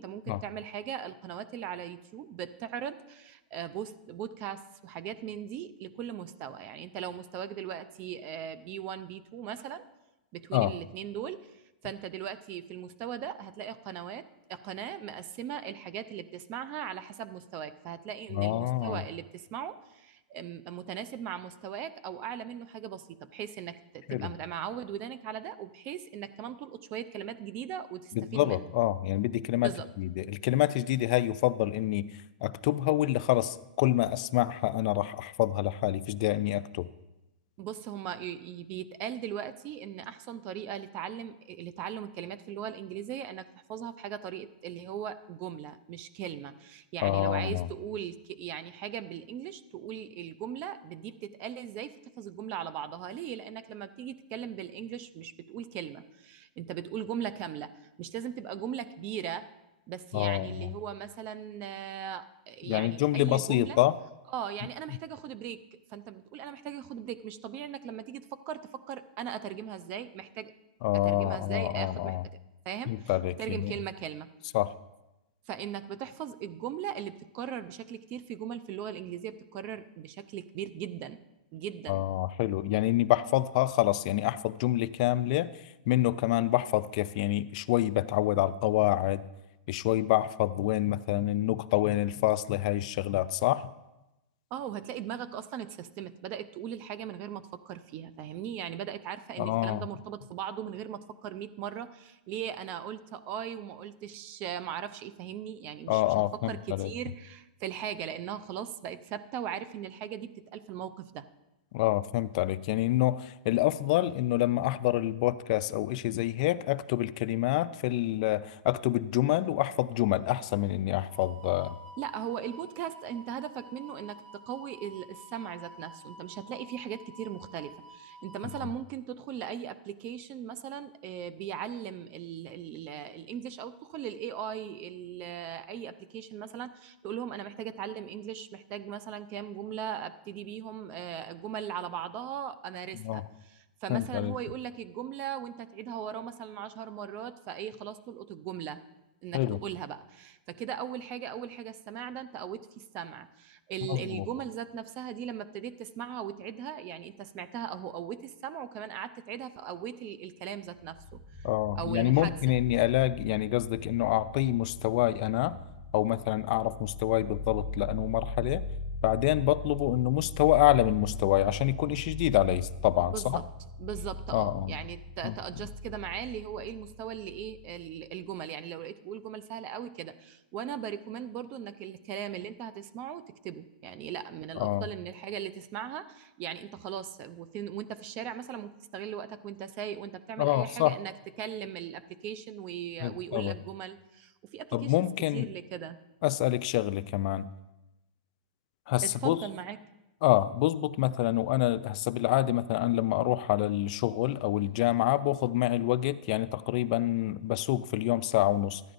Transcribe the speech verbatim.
انت ممكن اه. تعمل حاجه، القنوات اللي على يوتيوب بتعرض آه، بوست بودكاست وحاجات من دي لكل مستوى. يعني انت لو مستواك دلوقتي بي واحد بي اتنين مثلا بتوين اه الاثنين دول، فانت دلوقتي في المستوى ده هتلاقي قنوات قناه مقسمه الحاجات اللي بتسمعها على حسب مستواك، فهتلاقي ان المستوى اه اللي بتسمعه أم- متناسب مع مستواك او اعلى منه حاجه بسيطه، بحيث انك ت- تبقى حلو. مت- معود ودانك على ده، وبحيث انك كمان تلقط شويه كلمات جديده وتستفيد منها. بالضبط اه، يعني بدي كلمات بالظبط. جديدة. الكلمات الجديدة هاي يفضل اني اكتبها، ولا خلص كل ما اسمعها انا راح احفظها لحالي فيش داعي اني اكتب؟ بص، هما ي- ي- بيتقال دلوقتي ان احسن طريقه لتعلم لتعلم الكلمات في اللغه الانجليزيه انك تحفظها في حاجه طريقه اللي هو جمله مش كلمه. يعني لو عايز اه تقول ك- يعني حاجه بالانجلش، تقول الجمله دي بتتقال ازاي، فتحفظ الجمله على بعضها. ليه؟ لانك لما بتيجي تتكلم بالانجلش مش بتقول كلمه، انت بتقول جمله كامله. مش لازم تبقى جمله كبيره، بس اه يعني اللي اه، هو مثلا آه، يعني يعني جملة اي جمله. بسيطة. اه يعني انا محتاجه اخد بريك، فانت بتقول انا محتاجه اخد بريك. مش طبيعي انك لما تيجي تفكر تفكر انا اترجمها ازاي، محتاج اه اترجمها ازاي، اه اه اخد اه، محتاج. فاهم؟ فهمت عليك ترجم يعني. كلمه كلمه. صح. فانك بتحفظ الجمله اللي بتتكرر بشكل كتير. في جمل في اللغه الانجليزيه بتتكرر بشكل كبير جدا جدا. اه حلو، يعني اني بحفظها خلص، يعني احفظ جملة كاملة منه. كمان بحفظ كيف، يعني شوي بتعود على القواعد، شوي بحفظ وين مثلا النقطة وين الفاصلة، هاي الشغلات صح؟ اه وهتلاقي دماغك اصلا اتسيستمت، بدات تقول الحاجه من غير ما تفكر فيها. فاهمني؟ يعني بدات عارفه ان الكلام ده اه مرتبط في بعضه من غير ما تفكر مية مره. ليه انا قلت اي وما قلتش ما اعرفش ايه؟ فاهمني؟ يعني مش اه مش اه، هتفكر فهمت عليك. كتير في الحاجه، لانها خلاص بقت ثابته، وعارف ان الحاجه دي بتتقال في الموقف ده. اه فهمت عليك، يعني انه الافضل انه لما احضر البودكاست او اشي زي هيك اكتب الكلمات في ال- اكتب الجمل واحفظ جمل احسن من اني احفظ اه. لا، هو البودكاست انت هدفك منه انك تقوي ال- السمع ذات نفسه. انت مش هتلاقي فيه حاجات كتير مختلفة. انت مثلا ممكن تدخل لأي ابلكيشن مثلا آه، بيعلم ال- ال- الانجليش، او تدخل للاي اي اي ابلكيشن مثلا، تقول لهم انا محتاجة اتعلم انجليش، محتاج مثلا كام جملة ابتدي بيهم، آه، جمل على بعضها امارسها. آه، فهمت فمثلا عليك. هو يقول لك الجملة وانت تعيدها وراه مثلا عشر مرات، فايه خلاص تلقط الجملة انك حلو. تقولها بقى. فكده اول حاجه اول حاجه السماع ده انت قويت فيه السمع. ال- مزبوط. الجمل ذات نفسها دي لما ابتديت تسمعها وتعيدها، يعني انت سمعتها اهو قويت السمع، وكمان قعدت تعيدها فقويت ال- الكلام ذات نفسه اه، او يعني ممكن المحادثه. اني الاقي، يعني قصدك انه اعطيه مستواي انا، او مثلا اعرف مستواي بالضبط لانه مرحلة، بعدين بطلبه انه مستوى اعلى من مستواي عشان يكون اشي جديد علي طبعا، صح؟ بالظبط بالظبط. اه اه يعني اه تادجست كده معاه اللي هو ايه المستوى اللي ايه ال- الجمل. يعني لو لقيت بقول جمل سهله قوي كده، وانا بريكومند برضو انك الكلام اللي انت هتسمعه تكتبه. يعني لا، من الافضل اه ان الحاجه اللي تسمعها، يعني انت خلاص وفي- وانت في الشارع مثلا ممكن تستغل وقتك وانت سايق وانت بتعمل اه اي حاجه، صح. انك تكلم الابليكيشن وي- ويقول لك بالضبط. جمل. وفي طب ابليكيشنز كتير ممكن لكده. اسألك شغلة كمان؟ هسه اتفضل بص، معاك. اه بزبط مثلا، وانا هسه بالعاده مثلا انا لما اروح على الشغل او الجامعه باخذ معي الوقت، يعني تقريبا بسوق في اليوم ساعه ونص.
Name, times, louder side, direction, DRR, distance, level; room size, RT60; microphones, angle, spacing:
voice 1, 0.0-9.8 10.3-11.6 11.8-28.7 29.6-29.9 37.6-57.7 58.0-59.5 59.9-63.8 64.3-65.6 65.9-70.5 71.0-72.2 72.7-73.1 73.4-74.3 75.5-81.2 81.5-82.0 94.5-106.1 106.4-111.2 122.0-148.8 149.2-161.5 161.7-162.5 173.0-173.4 173.8-195.1 195.3-196.0 199.0-199.8, right 9 dB, 35° right, 14 dB, 0.5 m, -39 dB
voice 2, 18.3-19.0 24.1-24.3 28.1-29.7 30.0-32.1 32.4-36.9 47.0-47.7 60.1-60.7 62.7-63.9 70.8-72.2 72.9-73.7 74.5-74.7 81.9-85.5 85.9-89.2 89.7-93.7 99.4-99.8 105.9-106.9 111.7-121.8 142.9-143.2 143.9-144.3 149.3-149.6 153.9-154.3 161.4-165.6 165.9-168.6 169.0-173.4 174.3-174.7 175.2-175.3 184.6-184.9 190.4-190.9 193.0-193.5 194.7-195.5 196.2-197.5 198.9-199.4 200.2-208.8, left 16 dB, 50° left, 15 dB, 0.3 m, -27 dB
sound 1, 121.0-128.7, right 2 dB, 70° right, 1.3 m, -50 dB
sound 2, 160.6-178.0, left 2 dB, 15° left, 1.6 m, -40 dB
13.5 x 10.0 x 2.6 m, 0.96 s
hypercardioid pair, 140°, 5 cm